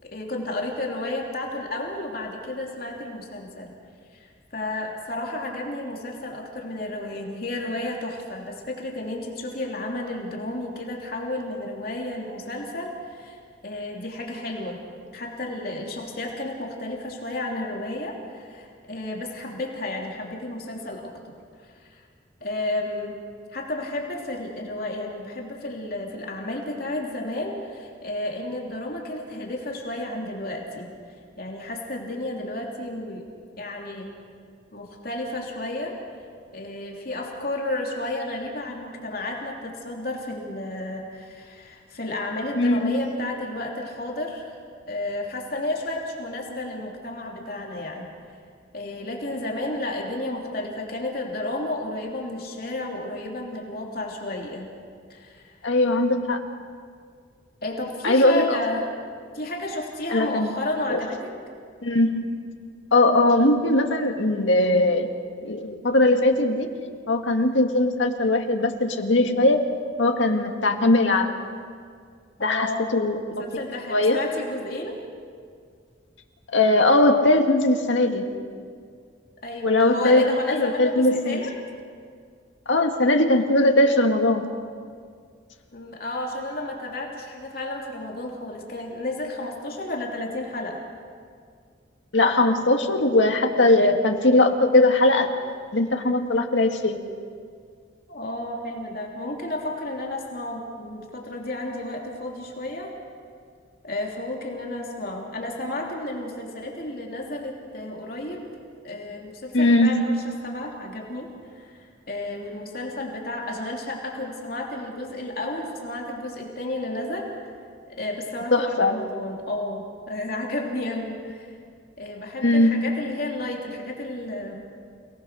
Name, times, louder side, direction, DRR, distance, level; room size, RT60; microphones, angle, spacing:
voice 1, 0.0-3.7 4.2-14.8 15.1-21.1 21.6-22.0 22.4-23.2 23.5-30.9 31.4-33.2 33.6-34.2 34.7-36.0 36.5-44.5 44.9-48.1 48.7-54.7 55.1-55.5 57.6-58.9 59.3-61.3 72.4-73.1 73.4-75.0 79.4-81.6 85.7-90.8 98.1-102.9 103.8-108.4 108.8-110.2 110.4-117.3 118.0-121.5 122.0-124.6, left 1 dB, 55° left, -1 dB, 3.1 m, -32 dB
voice 2, 42.6-43.0 55.6-56.4 58.0-58.6 60.1-60.5 60.9-61.0 61.8-62.3 62.9-65.1 65.4-66.7 67.1-69.7 70.0-71.4 72.4-73.4 73.9-74.2 76.5-78.3 79.6-81.4 82.7-84.5 92.1-95.3 95.7-97.0 109.5-110.1 118.5-118.9 122.4-122.9, left 2 dB, 85° left, 4 dB, 1.9 m, -20 dB
28.5 x 19.5 x 6.4 m, 2.1 s
head